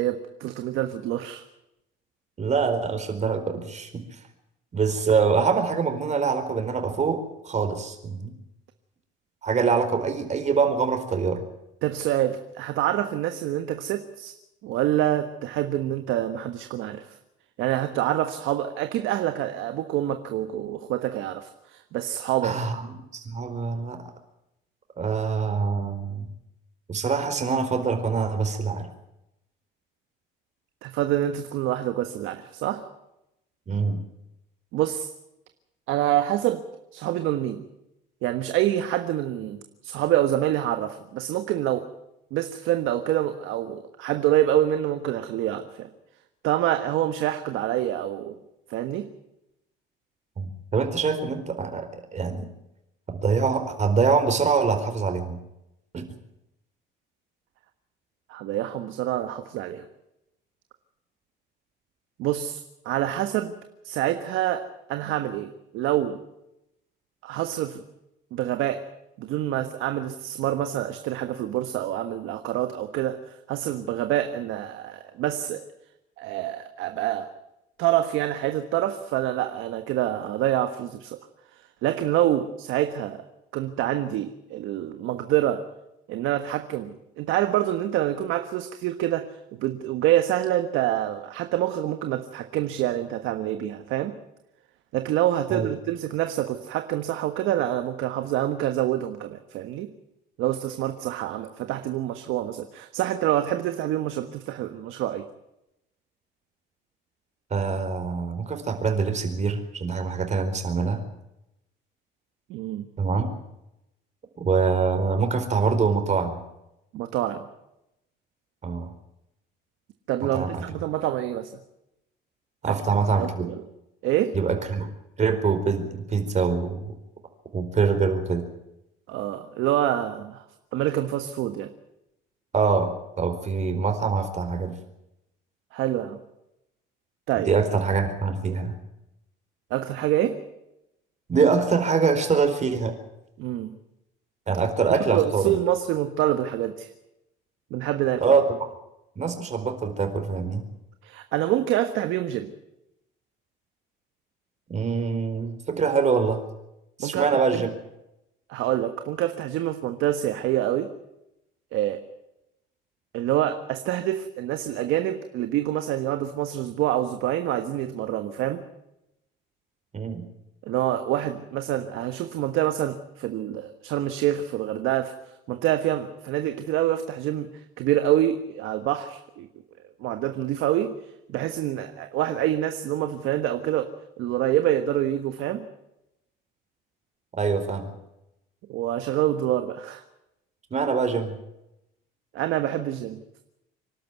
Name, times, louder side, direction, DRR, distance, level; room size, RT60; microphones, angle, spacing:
voice 1, 0.0-1.4 11.8-14.3 14.6-17.1 17.6-22.6 30.8-32.9 34.7-35.1 35.9-36.6 36.9-37.6 38.2-41.9 42.3-45.9 46.4-48.4 48.7-49.1 58.3-59.9 62.2-63.6 63.8-66.2 67.2-67.8 68.3-68.9 69.2-75.7 76.2-77.3 77.8-81.2 81.5-83.2 83.5-85.6 86.1-94.2 94.9-99.9 100.4-105.2 112.5-112.9 116.9-117.4 120.1-121.5 122.6-122.7 123.2-123.6 124.0-124.3 129.1-130.4 130.7-131.7 135.7-136.2 137.3-137.5 139.7-140.4 143.4-143.8 145.1-146.9 147.7-148.3 151.0-152.5 157.0-157.6 158.5-160.9 161.7-162.0 163.1-168.7 170.6-175.1 175.5-179.5 180.0-180.9 181.3-185.7 188.7-190.0 192.3-193.2, right 13 dB, 75° right, 8 dB, 1.5 m, -26 dB
voice 2, 2.4-3.9 4.7-8.3 9.4-11.4 22.4-24.0 25.0-26.2 26.9-28.9 33.7-34.0 50.4-52.5 53.1-55.4 55.9-56.1 95.5-95.7 107.5-111.0 113.0-113.3 114.4-116.4 118.6-118.9 120.3-120.5 122.6-123.5 124.3-124.9 125.2-126.9 127.5-128.4 132.5-134.7 137.5-138.8 141.3-142.9 144.5-145.6 148.2-148.5 149.2-150.6 154.7-156.4 157.0-157.7 169.9-170.2 187.3-187.9 190.7-191.4, right 5 dB, 35° right, 7 dB, 4.4 m, -24 dB
26.5 x 12.0 x 9.3 m, 0.86 s
cardioid pair, 115°, 20 cm